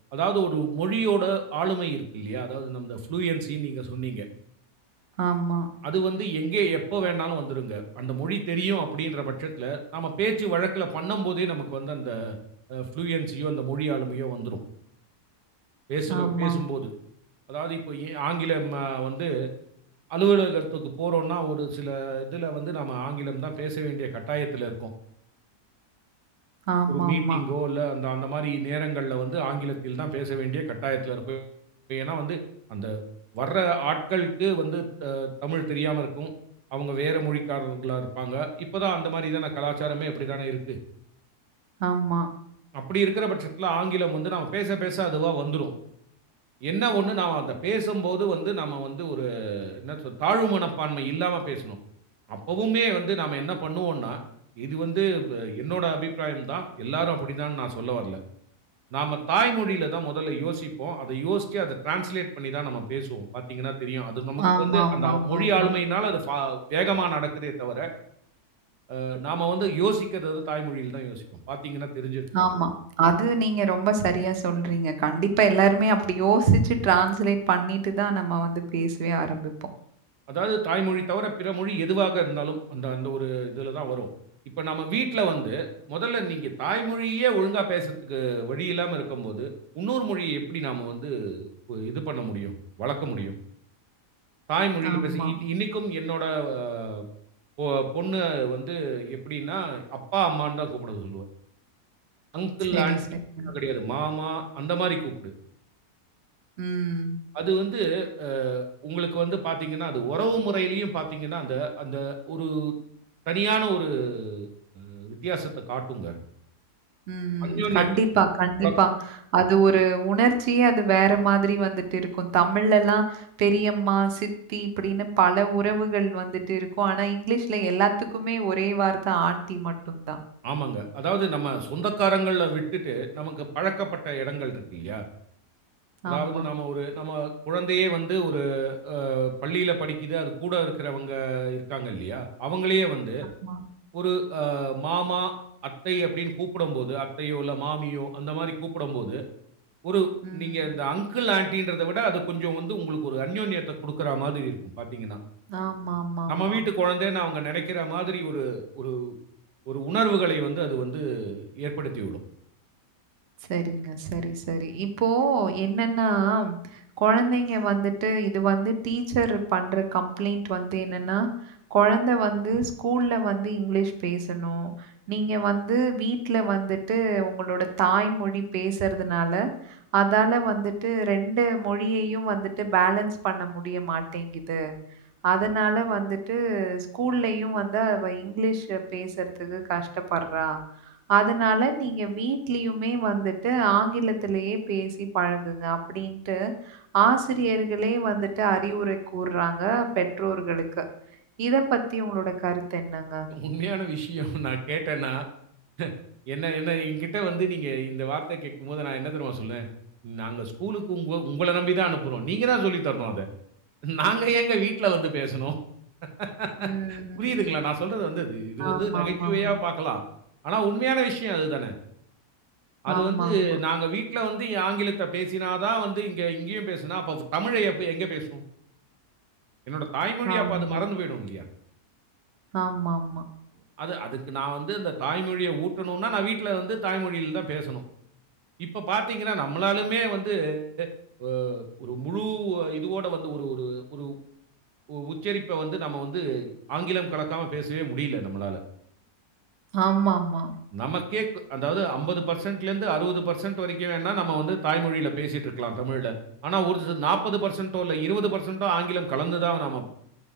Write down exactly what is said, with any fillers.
அதாவது ஒரு மொழியோட ஆளுமை இருக்கு இல்லையா? அதாவது நம்ம ஃப்ளூயன்சின்னு நீங்க சொன்னீங்க. ஆமா. அது வந்து எங்கே எப்ப வேணாலும் வந்துருங்க. அந்த மொழி தெரியும் அப்படின்ற பட்சத்தில, நாம பேச்சு வழக்குல பண்ணும்போதே நமக்கு வந்து அந்த அ ஃப்ளூயன்சியோ, அந்த மொழி ஆளுமையோ வந்துரும். பேசுற ஆமா. பேசும்போது. அதாவது இப்போ எ ஆங்கிலம் அ வந்து அலுவலகத்துக்கு போறோம்னா, ஒரு சில இதுல வந்து நாம ஆங்கிலம் தான் பேச வேண்டிய கட்டாயத்தில இருக்கோம். ஒரு ஆமாமா. மீட்டிங்கோ இல்ல அந்த அந்த மாரி நேரங்கள்ல வந்து ஆங்கிலத்தில் தான் பேச வேண்டிய கட்டாயத்தில இருப்போம். ஏன்னா வந்து அந்த வர்ற ஆட்களுக்கு வந்து த தமிழ் தெரியாம இருக்கும். அவங்க வேற மொழிக்காரர்களா இருப்பாங்க. இப்ப தான் அந்த மாரி தான கலாச்சாரமே அப்படி தானே இருக்கு. ஆமா. அப்படி இருக்கிற பட்சத்தில ஆங்கிலம் வந்து நாம பேச, பேச அதுவா வந்துரும். என்ன ஒண்ணு நான் அத பேசும்போது வந்து நம்ம வந்து ஒரு என்ன சொல் தாழ்வு மனப்பான்மை இல்லாம பேசணும். அப்பவுமே வந்து நாம என்ன பண்ணுவோம்னா, இது வந்து ப என்னோட அபிப்பிராயம் தான். எல்லாரும் அப்படிதான்னு நான் சொல்ல வரல. நாம தாய்மொழியில தான் முதல்ல யோசிப்போம். அத யோசிச்சு அத டிரான்ஸ்லேட் பண்ணி தான் நம்ம பேசுவோம். பார்த்தீங்கன்னா தெரியும். அது நமக்கு வந்து அந்த மொழி ஆமாமாமாமா. ஆளுமையினால அது ஃபா வேகமா நடக்குதே தவிர, அ நாம வந்து யோசிக்கிறது வந்து தாய்மொழியில தான் யோசிப்போம். பார்த்தீங்கன்னா தெரிஞ்சிருக்கும். ஆமா. அது நீங்க ரொம்ப சரியா சொல்றீங்க. கண்டிப்பா எல்லாருமே அப்படி யோசிச்சு டிரான்ஸ்லேட் பண்ணிட்டு தான் நம்ம வந்து பேசவே ஆரம்பிப்போம். அதாவது தாய்மொழி தவிர பிற மொழி எதுவாக இருந்தாலும், அந்த அந்த ஒரு இதுல தான் வரும். இப்ப நம்ம வீட்ல வந்து முதல்ல நீங்க தாய்மொழியே ஒழுங்கா பேசறதுக்கு வழி இல்லாம இருக்கும்போது, இன்னொரு மொழிய எப்படி நாம வந்து ஒ இது பண்ண முடியும்? வளர்க்க முடியும்? தாய்மொழியில பேசி ஆமா. இ இன்னைக்கும் என்னோட அ பொ பொண்ணு வந்து எப்படின்னா, அப்பா, அம்மான்னு தான் கூப்பிட சொல்லுவா. அங்கிள், சரி, ஆன்டி சரி. கிடையாது. மாமா அந்த மாரி கூப்பிடு. ம். அது வந்து அ உங்களுக்கு வந்து பார்த்தீங்கன்னா, அது உறவு முறையிலயும் பார்த்தீங்கன்னா, அந்த அந்த ஒரு தனியான ஒரு அ வித்தியாசத்த காட்டுங்க. ம். அந்யோன்யம் கண்டிப்பா, கண்டிப்பா. அது ஒரு உணர்ச்சியே அது வேற மாதிரி வந்துட்டு இருக்கும். தமிழ்லலாம் பெரியம்மா, சித்தி இப்படின்னு பல உறவுகள் வந்துட்டு இருக்கும். ஆனா இங்கிலீஷ்ல எல்லாத்துக்குமே ஒரே வார்த்தை ஆன்டி மட்டும் தான். ஆமாங்க. அதாவது நம்ம சொந்தக்காரங்கள விட்டுட்டு, நமக்கு பழக்கப்பட்ட இடங்கள் இருக்கு இல்லையா? அதாவது ஆமா. நம்ம ஒரு நம்ம குழந்தையே வந்து ஒரு அ பள்ளியில படிக்குது. அது கூட இருக்கிறவங்க இருக்காங்க இல்லையா? அவங்களையே வந்து ஆமா. ஒரு அ மாமா, அத்தை அப்படின்னு கூப்பிடும்போது, அத்தையோ இல்ல மாமியோ அந்த மாரி கூப்பிடும்போது, ஒரு நீங்க ம். இந்த அங்கிள், ஆன்டின்றத விட அது கொஞ்சம் வந்து உங்களுக்கு ஒரு அந்யோன்யத்த குடுக்குற மாதிரி இருக்கும் பார்த்தீங்கன்னா. நம்ம ஆமாமாமா. வீட்டு குழந்தைன்னு அவங்க நெனைக்கிற மாதிரி ஒரு ஒரு ஒரு உணர்வுகளை வந்து அது வந்து ஏற்படுத்திவிடும். சரிங்க. சரி, சரி. இப்போ என்னன்னா, குழந்தைங்க வந்துட்டு இது வந்து டீச்சர் பண்ற கம்ப்ளைண்ட் வந்து என்னன்னா, குழந்தை வந்து ஸ்கூல்ல வந்து இங்கிலீஷ் பேசணும். நீங்க வந்து வீட்ல வந்துட்டு உங்களோட தாய்மொழி பேசுறதுனால, அதால வந்துட்டு ரெண்டு மொழியையும் வந்துட்டு பேலன்ஸ் பண்ண முடிய மாட்டேங்குது. அதனால வந்துட்டு ஸ்கூல்லயும் வந்து அவ இங்கிலீஷ் பேசுறதுக்கு கஷ்டப்படுறா. அதனால நீங்க வீட்லயுமே வந்துட்டு ஆங்கிலத்திலேயே பேசி பழகுங்க அப்படின்ட்டு ஆசிரியர்களே வந்துட்டு அறிவுரை கூறுறாங்க பெற்றோர்களுக்கு. இத பத்தி உங்களோட கருத்து என்னங்க? உண்மையான விஷயம் நான் கேட்டேன்னா, என்ன என்ன என்கிட்ட வந்து நீங்க இந்த வார்த்தை கேட்கும்போது நான் என்ன தெரியுமா சொன்னேன்? நாங்க ஸ்கூலுக்கு உங்க உங்கள நம்பி தான் அனுப்புறோம். நீங்க தான் சொல்லி தரணும் அத. நாங்க ஏங்க வீட்ல வந்து பேசணும்? ம். புரியுதுங்களா? நான் சொல்றது வந்து அது இது வந்து நகைச்சுவையா ஆமாமாமா. பார்க்கலாம். ஆனா உண்மையான விஷயம் அதுதானே. அது வந்து ஆமாமா. நாங்க வீட்ல வந்து ஆங்கிலத்த பேசினா தான் வந்து இங்க இங்கேயும் பேசுனா, அப்ப தமிழ எப்ப எங்க பேசுவோம்? என்னோட தாய்மொழி அப்ப அது ஆமா. மறந்து போயிடும் இல்லையா? ஆமாமா. அது அதுக்கு நான் வந்து இந்த தாய்மொழிய ஊட்டணும்னா, நான் வீட்ல வந்து தாய்மொழியில தான் பேசணும். இப்ப பார்த்தீங்கன்னா, நம்மளாலுமே வந்து அ ஒரு முழு இதுவோட வந்து ஒரு ஒரு ஒரு உ உச்சரிப்ப வந்து நம்ம வந்து ஆங்கிலம் கலக்காம பேசவே முடியல நம்மளால. ஆமாமா. நமக்கே க் அதாவது ஐம்பது சதவீதம் லேருந்து அறுபது சதவீதம் வரைக்கும் வேணா நம்ம வந்து தாய்மொழியில பேசிட்டு இருக்கலாம் தமிழ்ல. ஆனா ஒரு சில நாற்பது சதவீதம் ஓ இல்ல இருபது சதவீதம் ஓ ஆங்கிலம் கலந்து தான் நாம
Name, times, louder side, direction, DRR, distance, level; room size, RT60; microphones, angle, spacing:
voice 1, 0.1-4.3 5.8-12.4 12.7-14.6 15.9-16.9 17.5-19.5 20.1-24.9 26.9-31.5 31.9-32.4 32.7-33.0 33.3-36.3 36.7-40.8 42.7-45.7 46.6-51.8 52.3-54.2 54.6-58.2 58.9-67.9 68.9-72.2 80.3-84.1 84.6-92.5 92.8-93.3 94.5-97.0 97.6-101.3 102.3-103.0 103.5-105.3 107.3-112.7 113.3-114.5 114.8-116.1 117.4-117.8 118.6-118.7 130.4-135.1 136.1-143.3 143.9-145.3 145.6-149.2 149.8-155.2 156.3-159.1 159.7-162.2 203.3-205.3 205.8-205.9 206.3-209.7 210.0-213.3 213.8-215.6 216.2-220.0 220.4-221.7 222.8-228.4 229.7-231.4 233.8-237.8 238.6-240.9 241.2-244.2 244.9-248.6 250.7-256.2 256.4-259.8, right 6 dB, 80° right, 6 dB, 1.4 m, -28 dB
voice 2, 5.2-5.7 16.1-16.6 26.7-27.4 41.8-42.3 64.4-65.7 72.3-79.5 94.8-95.3 102.7-103.5 106.6-107.2 117.1-118.9 119.3-130.2 136.0-136.5 143.4-143.7 150.2-150.7 155.5-156.6 163.5-184.8 185.2-190.6 191.1-200.8 201.4-203.3 216.6-217.5 218.6-219.6 222.9-223.6 230.2-230.8 232.5-233.2 249.7-250.5, right 5 dB, 65° right, 8 dB, 0.6 m, -25 dB
6.2 x 5.3 x 3.5 m, 0.69 s
omnidirectional pair, 1.8 m